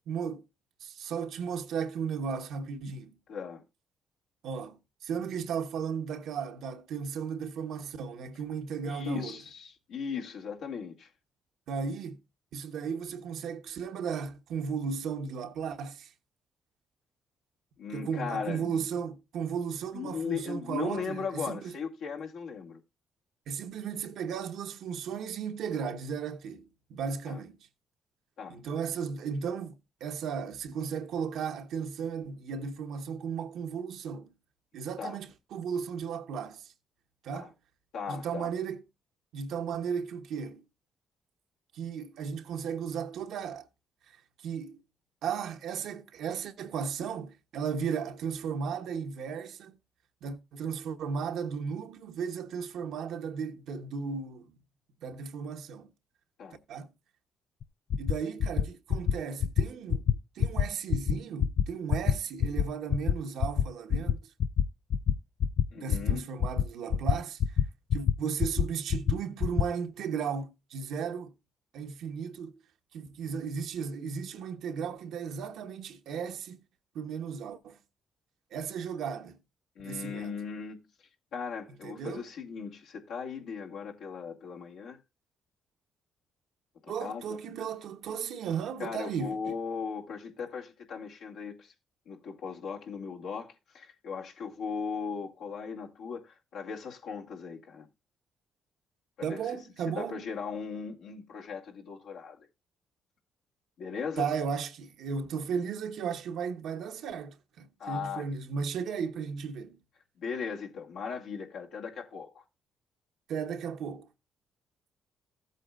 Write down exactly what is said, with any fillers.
mo- só te mostrar aqui um negócio rapidinho. Tá. Ó, você lembra que a gente estava falando daquela da tensão da deformação, né? Que uma é integral da outra. Isso, isso, exatamente. Daí, isso daí você consegue. Você lembra da convolução de Laplace? Que a Hum, con- a cara, convolução, convolução de uma le- função com a não outra lembro é, agora. simples, Sei o que é, mas não lembro. é simplesmente você pegar as duas funções e integrar de zero a t, basicamente. Tá. Então, essas, então essa, você consegue colocar a tensão e a deformação como uma convolução. Tá. Exatamente a convolução de Laplace, tá? Tá. De Tá. tal Tá. maneira, de tal maneira que o quê? Que a gente consegue usar toda que ah, essa, essa equação ela vira a transformada inversa da transformada do núcleo vezes a transformada da, de- da, do, da deformação, Tá. tá? E daí, cara, o que que acontece? Tem um, tem um Szinho, tem um S elevado a menos alfa lá dentro, dessa Uhum. transformada do Laplace, que você substitui por uma integral de zero a infinito, que, que exa- existe, existe uma integral que dá exatamente S por menos alfa. Essa é a jogada desse método, Hum, cara, eu vou fazer o entendeu? seguinte: você tá aí de agora pela, pela manhã, na tua Tô, tô casa? aqui pela. Tô, tô assim, aham, vou Cara, estar eu livre. vou. Pra gente, até pra gente estar mexendo aí no teu pós-doc e no meu doc, eu acho que eu vou colar aí na tua para ver essas contas aí, cara. Para Tá ver se, bom, tá se dá para bom. gerar um, um projeto de doutorado aí. Beleza? Tá, eu acho que. Eu tô feliz aqui, eu acho que vai, vai dar certo, cara, se a gente for Ah, nisso. Mas chega aí pra gente ver. beleza, então. Maravilha, cara. Até daqui a pouco. Até daqui a pouco.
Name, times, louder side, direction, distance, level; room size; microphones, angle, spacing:
voice 1, 0.1-0.4 0.8-3.2 4.4-9.4 11.7-12.2 12.5-16.1 17.9-21.7 23.5-27.6 28.5-34.3 34.7-36.7 37.2-37.5 38.1-38.8 39.3-40.6 41.7-43.7 44.1-44.2 44.4-44.8 45.2-49.7 50.2-54.6 55.0-55.9 56.7-56.9 58.0-60.0 60.3-64.3 65.8-67.6 67.9-71.3 71.7-72.6 72.9-76.6 76.9-77.8 78.5-79.4 79.8-80.4 81.8-82.3 86.9-89.4 99.2-100.3 104.2-109.8 113.3-114.1, right 6 dB, 75° right, 1.1 m, -35 dB
voice 2, 3.3-3.6 8.8-11.1 17.8-18.9 19.9-22.8 27.3-27.4 28.4-28.6 35.0-35.2 37.3-37.5 37.9-38.5 56.4-56.6 65.7-66.3 79.8-80.8 81.3-85.0 86.8-87.4 88.8-91.7 92.1-97.9 99.2-99.6 99.9-102.4 103.8-104.3 107.8-108.3 110.2-112.4, left 6 dB, 80° left, 2.3 m, -38 dB
sound 1, 57.6-57.7 57.9-58.1 58.4-58.6 58.9-59.1 59.4-59.6 59.9-60.1 60.4-60.6 60.9-61.1 61.4-61.6 61.9-62.1 62.4-62.6 62.9-63.1 63.4-63.6 63.9-64.1 64.4-64.6 64.9-65.1 65.4-65.6 65.9-66.1 66.4-66.6 66.9-67.1 67.4-67.6 67.9-68.1 68.4-68.6 68.9-69.1 69.4-69.6, left 8 dB, 60° left, 0.4 m, -24 dB
15.0 x 8.2 x 2.4 m
cardioid pair, 90°, 0 cm